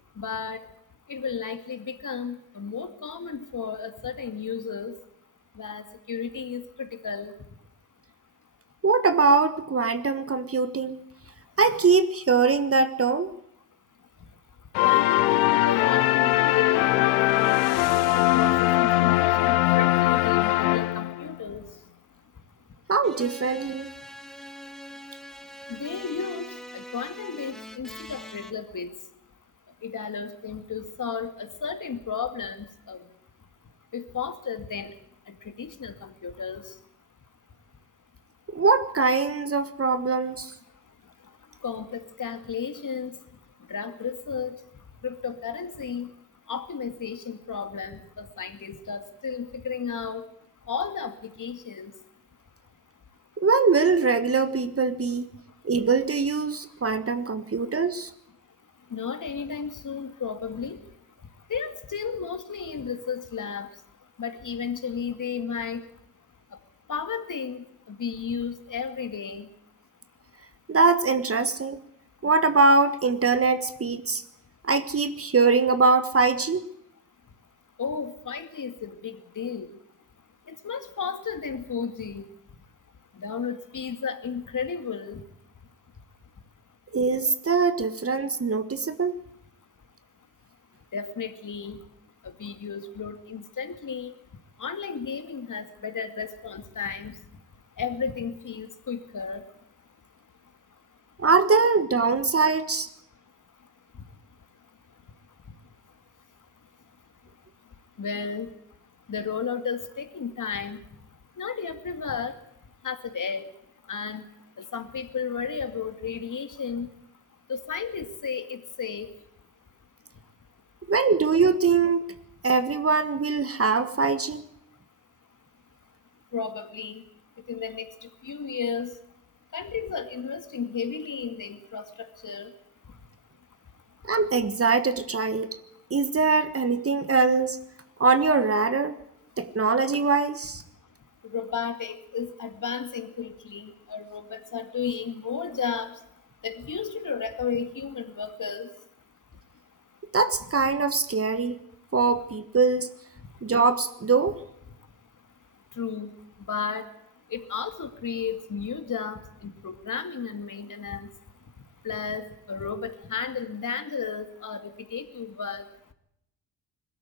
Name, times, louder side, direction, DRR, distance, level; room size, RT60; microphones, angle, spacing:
voice 1, 0.2-0.6 1.1-4.9 5.6-7.3 14.8-17.6 18.1-21.6 25.7-26.5 26.7-28.9 29.8-33.0 33.9-34.9 35.3-36.6 41.6-43.1 43.7-44.5 45.0-46.1 46.5-50.3 50.7-51.9 58.9-60.8 61.5-63.7 64.2-65.8 66.9-69.5 77.8-79.8 80.5-82.3 83.2-85.2 90.9-91.8 92.4-94.1 94.6-97.1 97.8-99.4 108.0-108.5 109.1-110.8 111.4-112.3 112.8-113.5 113.9-114.2 114.6-116.9 117.5-119.1 126.3-127.0 127.5-127.9 128.2-128.9 129.5-131.8 132.2-132.5 141.2-145.9 146.4-148.7 155.8-156.1 156.5-156.9 157.3-161.1 161.8-165.7, left 6 dB, 40° left, 9 dB, 2.5 m, -33 dB
voice 2, 8.8-11.0 11.6-13.3 22.9-23.9 38.5-40.5 53.4-55.3 55.6-58.1 70.7-71.8 72.2-74.2 74.6-76.6 86.9-89.2 101.2-102.9 120.9-122.1 122.4-124.4 134.0-135.6 135.9-137.6 138.0-139.0 139.4-140.6 150.1-151.6 151.9-152.9 153.4-154.4, right 4 dB, 30° right, 13 dB, 1.5 m, -22 dB
sound 1, 14.7-21.3, left 18 dB, 70° left, 0.9 m, -21 dB
sound 2, 23.0-28.5, equal, ahead, 2.1 m, -43 dB
21.5 x 13.0 x 9.3 m, 0.76 s
hypercardioid pair, 50°, 48 cm